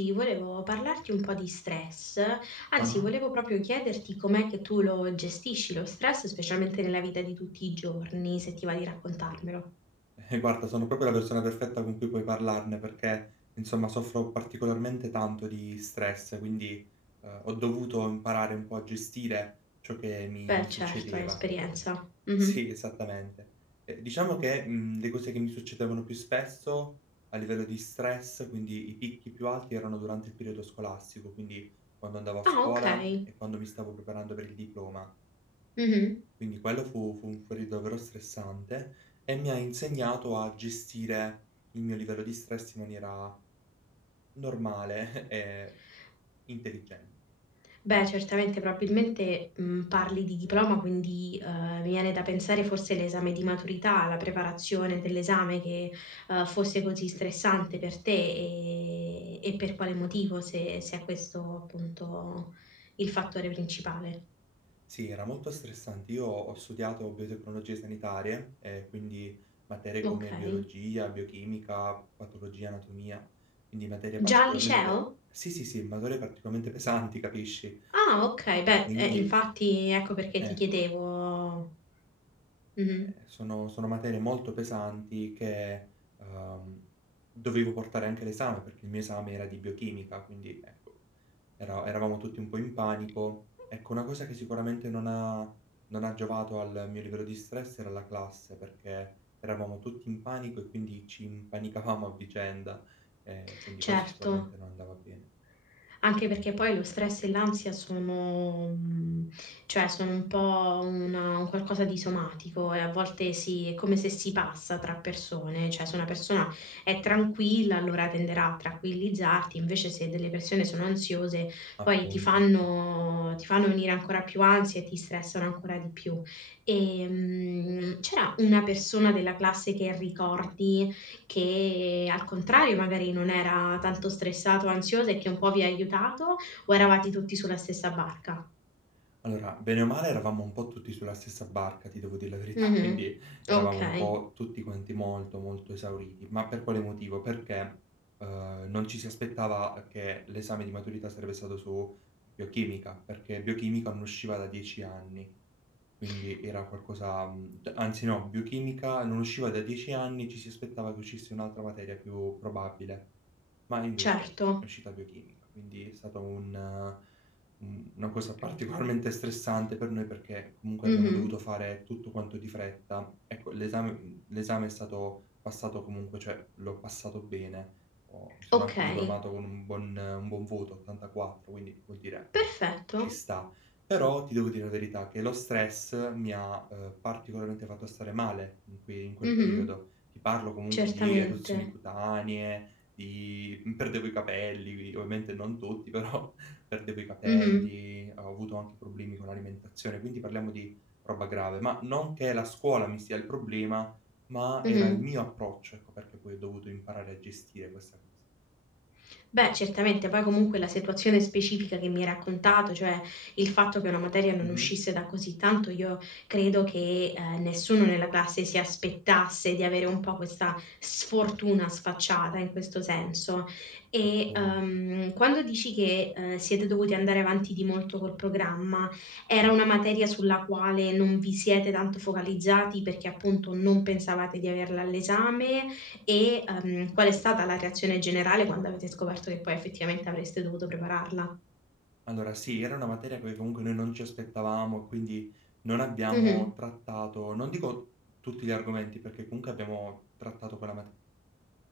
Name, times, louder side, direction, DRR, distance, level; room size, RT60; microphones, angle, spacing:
voice 1, 0.0-7.3 7.6-9.6 20.5-22.0 22.3-22.5 32.5-33.2 35.8-36.1 45.9-46.1 47.8-62.4 63.0-64.1 70.0-70.6 74.2-75.0 77.9-81.7 82.8-83.1 103.5-104.4 106.0-138.4 142.5-143.0 143.5-144.1 156.1-156.2 164.0-164.6 170.8-171.3 178.5-179.1 182.3-183.1 189.2-189.6 190.8-191.6 197.2-197.6 204.6-205.0 209.1-241.3 246.1-246.4, left 2 dB, 45° left, 4 dB, 2.7 m, -28 dB
voice 2, 10.2-13.2 13.6-16.8 17.2-19.5 19.8-21.4 22.4-23.3 23.9-26.9 27.3-31.6 32.0-33.1 33.4-35.1 36.4-41.3 41.7-43.3 44.4-45.7 46.5-47.1 64.9-69.3 69.7-73.2 73.7-75.0 75.3-77.7 78.8-79.2 80.4-80.8 83.4-85.8 86.2-86.8 87.4-90.5 91.6-93.4 93.8-95.5 95.9-99.1 99.4-102.9 103.3-105.2 121.8-122.2 139.2-147.7 148.2-151.9 152.4-155.3 156.0-163.0 163.7-164.3 164.6-165.2 165.5-166.9 167.6-173.1 173.5-175.1 175.4-177.7 178.1-182.2 183.0-189.8 190.2-192.6 193.0-200.7 201.0-203.9 204.3-207.9 214.4-214.7 224.3-224.6 242.1-245.2 245.6-247.8 248.2-250.9, right 1 dB, 35° right, 6 dB, 2.0 m, -35 dB
15.5 x 10.5 x 2.3 m, 0.24 s
head